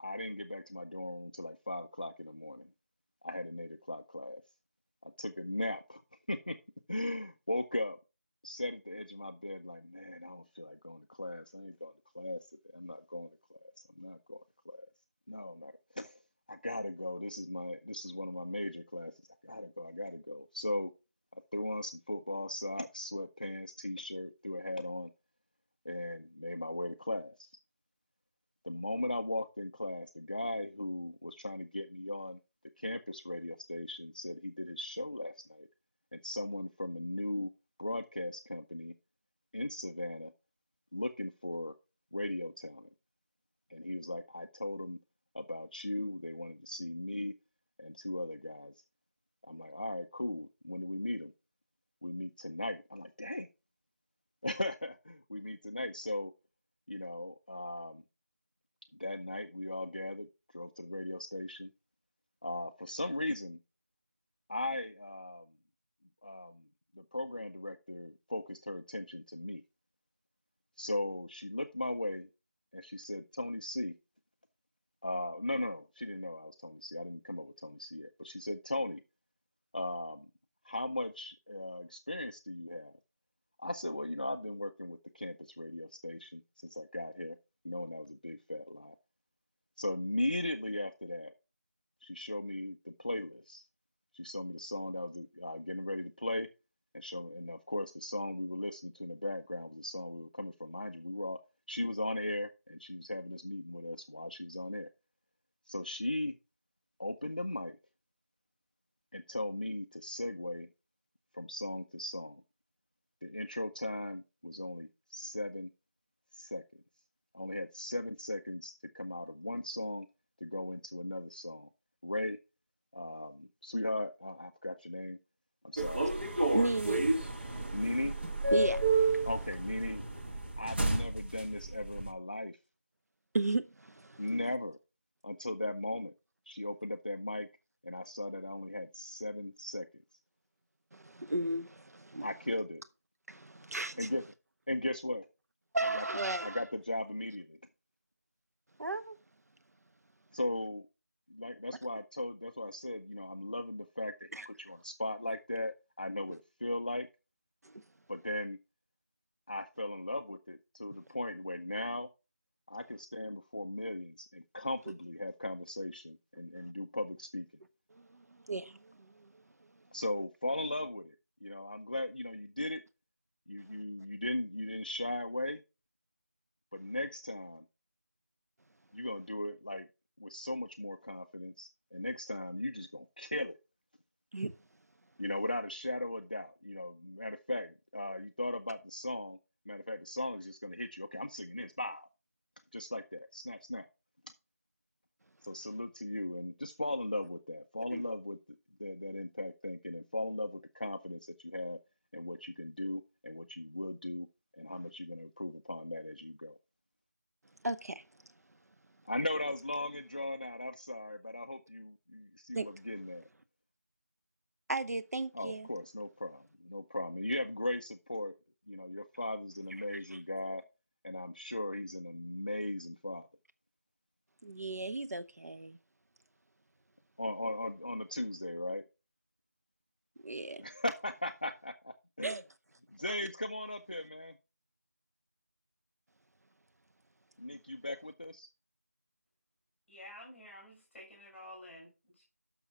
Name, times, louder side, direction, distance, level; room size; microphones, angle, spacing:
voice 1, 0.0-2.7 3.2-4.4 5.0-6.0 6.3-6.6 6.9-8.0 8.4-12.5 12.7-14.4 14.7-14.9 15.3-16.2 16.5-19.1 19.4-20.9 21.3-25.1 25.9-27.5 28.6-32.4 32.8-35.7 36.1-37.5 37.8-38.9 39.5-40.3 40.9-41.7 42.1-42.9 43.7-45.0 45.3-47.3 47.8-48.7 49.4-51.3 52.0-53.5 54.4-56.3 56.9-58.0 58.9-60.3 60.5-61.7 62.4-63.6 64.5-65.5 66.2-66.7 66.9-69.6 70.8-72.3 72.7-73.9 75.0-79.0 79.7-80.3 80.6-82.9 83.6-87.4 87.6-88.9 89.8-91.3 92.0-93.6 94.1-96.5 96.9-101.4 101.7-104.9 105.7-106.4 107.0-107.8 109.1-110.7 111.3-112.4 113.2-115.7 116.3-116.6 117.3-120.1 120.4-121.7 122.0-122.4 122.9-125.2 125.6-126.1 127.7-128.2 129.3-130.0 130.6-132.6 134.2-134.8 135.2-136.1 136.5-137.5 137.8-139.9 142.2-142.8 144.0-144.2 144.7-145.3 145.8-146.0 146.4-147.6 150.3-150.9 151.3-157.1 158.1-158.6 159.5-162.1 162.7-167.5 169.9-171.2 171.4-172.8 173.5-175.6 176.7-177.7 178.9-179.9 180.2-183.6 185.2-189.4 189.7-192.1 192.7-193.9 195.4-198.4 198.8-201.8 202.1-204.3 204.5-206.6 209.1-213.2 215.3-218.4 218.7-220.6 221.0-223.3 227.2-228.8 230.6-232.4 232.9-234.4 237.4-238.5, left 1 dB, 30° left, 0.4 m, -38 dB
sound 1, 125.8-132.1, right 2 dB, 40° right, 1.1 m, -31 dB
voice 2, 126.5-127.1 127.4-127.5 128.5-129.3 133.3-134.3 140.9-142.3 143.3-144.1 145.7-146.6 148.8-149.2 154.3-154.5 157.6-157.8 168.0-169.3 184.3-184.5 197.9-198.0 207.6-208.0 212.5-212.7 214.7-215.7 219.9-220.2 224.4-225.8 230.2-230.6 232.2-232.4 233.1-233.2, right 2 dB, 75° right, 0.8 m, -35 dB
voice 3, 239.9-242.2, left 1 dB, 5° left, 5.1 m, -51 dB
6.8 x 6.2 x 4.9 m
figure-of-eight pair, 175°, 9 cm